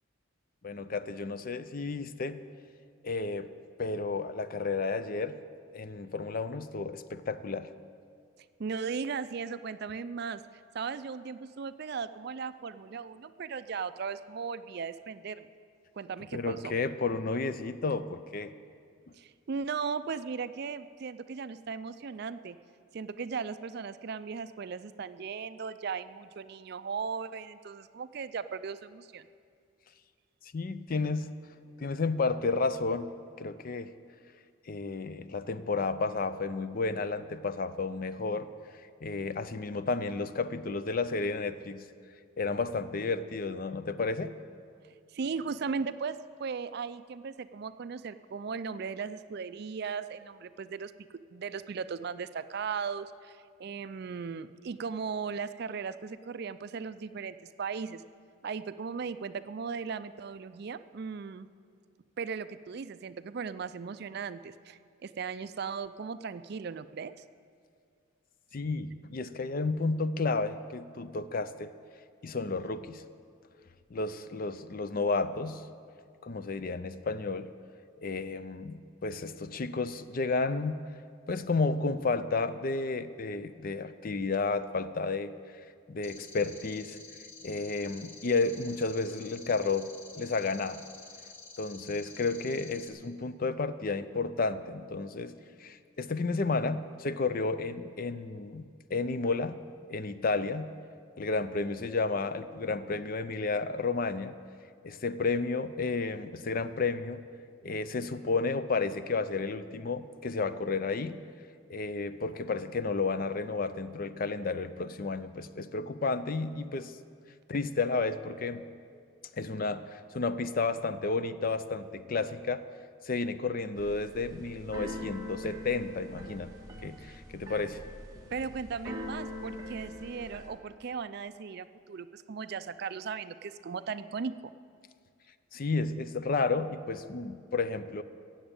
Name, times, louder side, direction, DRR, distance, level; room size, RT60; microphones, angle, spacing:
voice 1, 0.6-2.4 3.0-3.5 3.8-5.4 5.7-7.7 16.3-18.5 30.5-31.4 31.8-33.1 33.4-33.9 34.7-38.5 39.0-41.8 42.4-44.4 68.5-71.7 72.2-73.0 73.9-75.7 76.2-77.5 78.0-80.9 81.3-85.3 85.9-87.0 87.4-89.9 90.2-90.8 91.6-95.3 95.6-99.6 99.9-100.8 101.2-104.3 104.8-107.2 107.6-111.3 111.7-116.9 117.5-118.6 119.4-122.6 123.0-126.5 126.8-127.8 135.5-138.0, left 3 dB, 45° left, 13 dB, 0.5 m, -32 dB
voice 2, 8.6-10.4 10.7-15.5 16.0-16.7 19.2-22.6 22.9-29.3 45.1-58.0 58.4-61.5 62.2-67.1 127.0-127.2 128.3-134.5, right 5 dB, 50° right, 13 dB, 0.4 m, -37 dB
sound 1, 86.0-92.9, left 4 dB, 70° left, 1.8 m, -50 dB
Keyboard (musical), 123.8-130.5, left 1 dB, 20° right, 1.8 m, -43 dB
16.0 x 7.4 x 8.8 m, 2.2 s
head